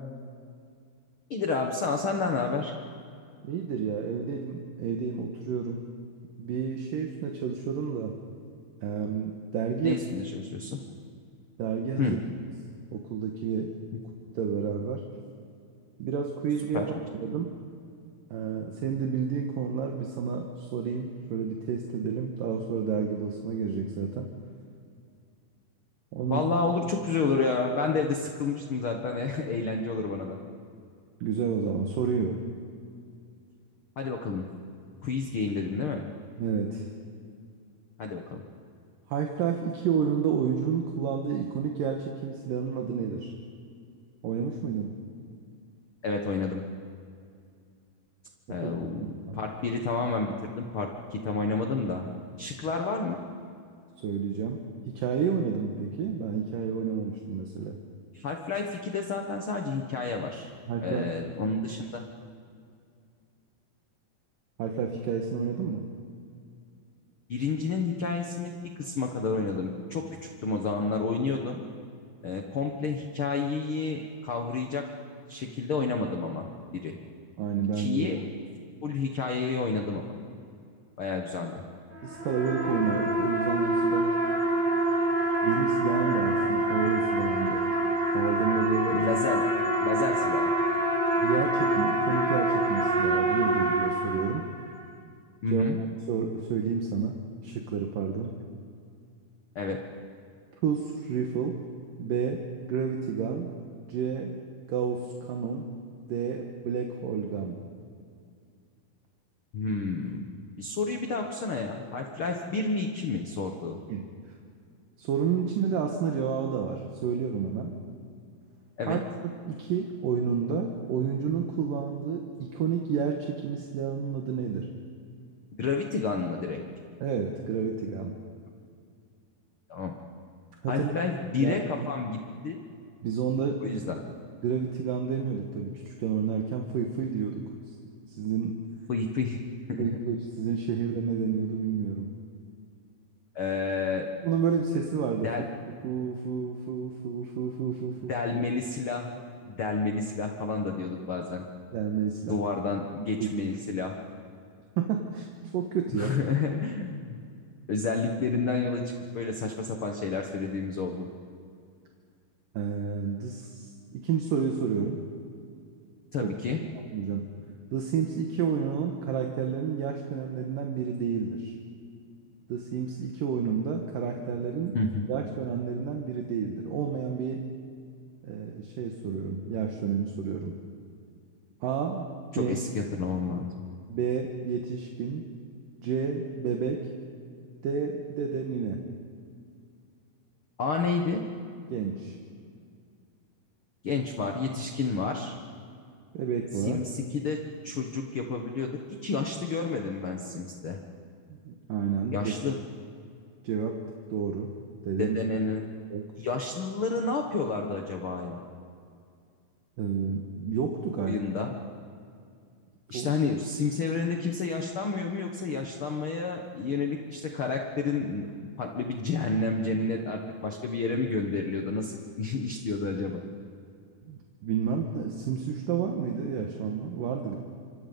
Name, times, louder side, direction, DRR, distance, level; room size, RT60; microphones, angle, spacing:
voice 1, 1.3-2.7 9.8-10.8 12.0-12.2 16.7-16.9 26.3-30.4 34.0-34.5 35.0-36.0 38.0-38.4 46.0-46.6 48.5-52.0 52.4-53.2 58.1-60.5 60.8-62.0 67.3-71.6 72.2-74.9 75.3-76.5 76.7-76.9 77.7-78.2 78.8-80.1 81.0-81.6 88.9-89.5 89.8-90.5 95.4-95.8 99.5-99.8 109.5-110.2 110.6-113.8 118.8-119.0 125.6-126.6 129.7-129.9 130.7-132.6 133.6-134.0 138.9-139.4 139.7-139.8 143.3-144.1 145.2-145.5 148.1-151.4 152.2-153.9 155.9-157.2 157.7-161.1 166.1-166.6 174.7-175.1 182.3-183.4 190.6-191.2 193.8-195.4 196.5-200.8 202.1-202.6 204.9-205.6 206.2-208.4 211.0-211.5 212.9-218.3 218.6-223.2, left 4 dB, 55° left, 3 dB, 1.5 m, -30 dB
voice 2, 3.4-5.8 6.4-8.1 8.8-10.0 11.6-12.2 12.9-13.7 14.4-15.0 16.0-16.9 17.2-17.5 18.3-24.3 26.1-26.4 31.2-32.4 36.4-36.9 39.1-43.3 44.2-44.9 48.5-48.7 49.3-49.4 54.0-57.8 60.7-61.0 64.6-65.8 77.4-78.1 82.0-84.1 85.4-87.7 88.1-89.1 91.2-94.5 95.5-98.3 100.6-101.6 102.0-103.5 103.9-104.4 104.7-105.7 106.1-107.6 113.9-114.1 115.0-117.8 118.9-119.1 119.5-124.7 127.0-128.2 130.6-130.9 131.4-131.7 133.0-133.6 134.4-137.4 138.1-138.6 139.8-142.1 144.2-145.3 145.8-148.5 151.7-152.4 153.2-153.5 154.8-155.3 155.5-156.1 162.5-165.0 166.2-166.3 166.9-167.2 167.7-171.5 172.5-174.8 175.1-177.4 178.2-180.6 181.6-182.6 183.9-185.2 185.8-186.9 187.6-188.8 191.7-192.2 196.1-196.8 201.5-202.3 203.4-203.8 204.1-204.5 204.8-205.2 205.9-206.1 209.8-211.2 212.9-213.1 224.1-227.4, right 6 dB, 65° right, 2 dB, 2.9 m, -30 dB
sound 1, 81.9-94.7, right 1 dB, 25° right, 1.1 m, -26 dB
26.0 x 26.0 x 5.4 m, 2.3 s
omnidirectional pair, 4.4 m